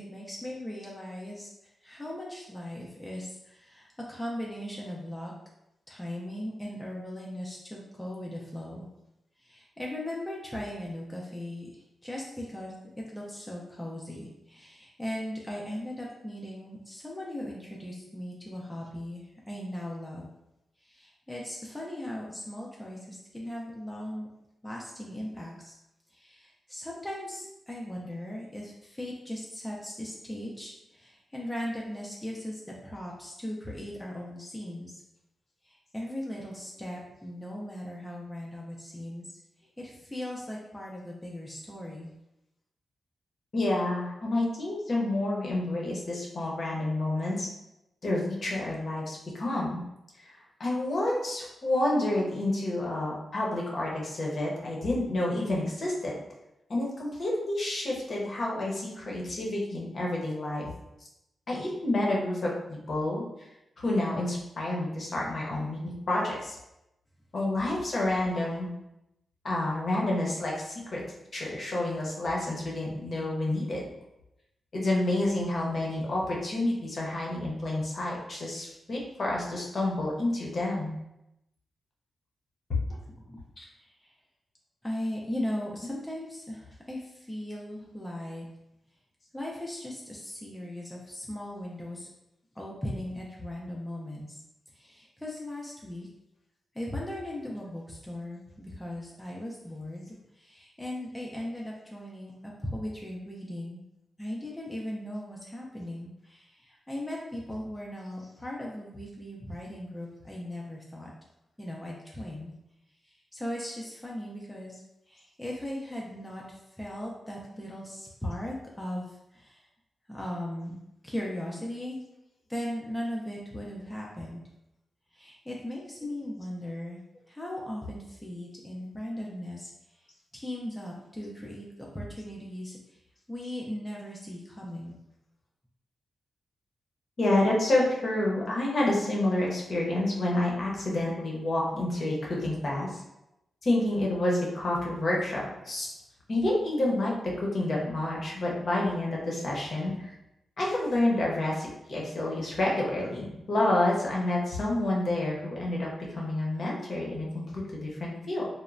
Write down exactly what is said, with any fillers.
It makes me realize how much life is a combination of luck, timing, and our willingness to go with the flow. I remember trying a new cafe just because it looked so cozy, and I ended up meeting someone who introduced me to a hobby I now love. It's funny how small choices can have long lasting impacts. Sometimes I wonder if fate just sets the stage and randomness gives us the props to create our own scenes. Every little step, no matter how random it seems, it feels like part of a bigger story. Yeah, and I think the more we embrace these small random moments, the richer our lives become. I once wandered into a public art exhibit I didn't know even existed, and it completely shifted how I see creativity in everyday life. I even met a group of people who now inspire me to start my own mini projects. Well, life's a random, uh, randomness like secret teacher showing us lessons we didn't know we needed. It's amazing how many opportunities are hiding in plain sight, just wait for us to stumble into them. I, you know, sometimes I feel like life is just a series of small windows opening at random moments. Because last week, I wandered into a bookstore because I was bored, and I ended up joining a poetry reading I didn't even know was happening. I met people who are now part of a weekly writing group I never thought, you know, I'd join. So it's just funny because if I had not felt that little spark of um, curiosity, then none of it would have happened. It makes me wonder how often fate and randomness teams up to create opportunities we never see coming. Yeah, that's so true. I had a similar experience when I accidentally walked into a cooking class, thinking it was a coffee workshop. I didn't even like the cooking that much, but by the end of the session, I had learned a recipe I still use regularly. Plus, I met someone there who ended up becoming a mentor in a completely different field.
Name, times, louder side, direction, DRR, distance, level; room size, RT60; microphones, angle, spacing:
voice 1, 0.0-1.5 1.8-5.3 5.9-8.9 9.4-12.7 13.1-20.3 20.8-24.3 24.6-25.8 26.1-35.0 35.6-39.4 39.8-42.1 82.9-83.4 83.8-84.1 84.8-88.5 89.3-92.1 92.6-94.4 94.7-96.1 96.7-102.3 102.6-103.8 104.2-111.1 111.6-112.5 113.0-119.7 120.1-120.8 121.0-122.0 122.5-124.4 125.1-127.0 127.3-130.0 130.3-133.0 133.3-135.0, left 1 dB, 10° left, -3 dB, 0.4 m, -38 dB
voice 2, 43.5-47.5 48.0-49.8 50.2-56.2 56.7-60.7 61.5-63.5 63.8-66.6 67.3-68.7 69.4-71.0 71.3-73.8 74.7-81.0 83.6-83.7 85.8-85.9 137.2-143.0 143.6-145.9 146.3-150.1 150.6-158.5, left 1 dB, 50° left, -3 dB, 0.7 m, -29 dB
3.0 x 2.0 x 2.4 m, 0.88 s
wide cardioid pair, 110°, 0 cm